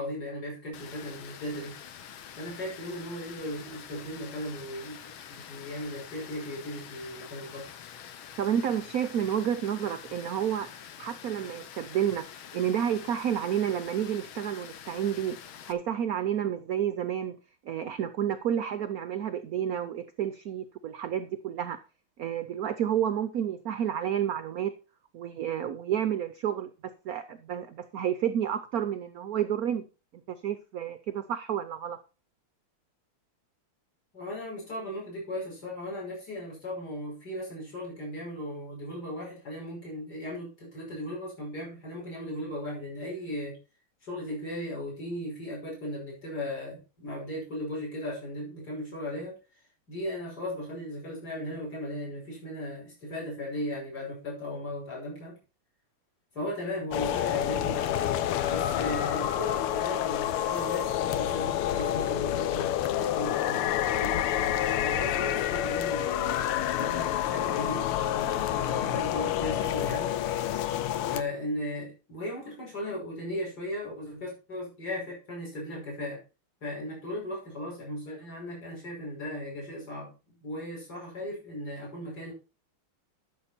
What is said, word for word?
رهيبه يعني بقى في كتب البدن البدن فانا خايف يقول ان هم يقدروا يستخدموا مكان ويعمل احتياط هي كرياتيفيتي في مكان الضغط. طب انت مش شايف من وجهه نظرك ان هو حتى لما يستبدلنا ان ده هيسهل علينا لما نيجي نشتغل ونستعين بيه، هيسهل علينا مش زي زمان احنا كنا كل حاجه بنعملها بايدينا واكسل شيت والحاجات دي كلها، دلوقتي هو ممكن يسهل عليا المعلومات ويعمل الشغل بس بس هيفيدني اكتر من ان هو يضرني. انت شايف كده صح ولا غلط؟ وانا مستوعب النقطه دي كويس الصراحه، وانا عن نفسي انا مستوعب في مثلا الشغل اللي كان بيعمله ديفلوبر واحد حاليا ممكن يعملوا ثلاثه ديفلوبرز، كان بيعمل حاليا ممكن يعمل ديفلوبر واحد، لان اي شغل تكراري او روتيني في اكواد كنا بنكتبها مع بدايه كل بروجكت كده عشان نكمل شغل عليها، دي انا خلاص بخلي الذكاء الاصطناعي من هنا وكمان عليها، ان مفيش منها استفاده فعليه يعني بعد ما كتبتها اول مره وتعلمتها، فهو تمام. هو وهي ممكن تكون شغلانه روتينيه شويه والذكاء الاصطناعي فعلا يستبدلها بكفاءه، فانك تقول له دلوقتي خلاص احنا مستغنيين عنك، انا شايف ان ده شيء صعب، والصراحه خايف ان اكون مكان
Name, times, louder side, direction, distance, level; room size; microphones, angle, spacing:
voice 1, 0.0-1.8 2.4-5.0 5.3-7.7 34.1-43.6 44.0-55.4 56.3-58.2 58.5-64.2 64.8-70.1 71.1-76.2 76.6-82.3, left 1 dB, 45° left, 6.2 m, -37 dB
Water, 0.7-15.7, left 9 dB, 70° left, 1.7 m, -46 dB
voice 2, 8.4-12.3 12.5-15.4 15.7-17.4 17.6-21.8 22.2-24.7 25.1-29.8 30.3-32.0, right 9 dB, 75° right, 0.8 m, -30 dB
sound 1, 56.9-71.2, left 11 dB, 90° left, 1.6 m, -28 dB
12.5 x 6.8 x 4.3 m
omnidirectional pair, 2.3 m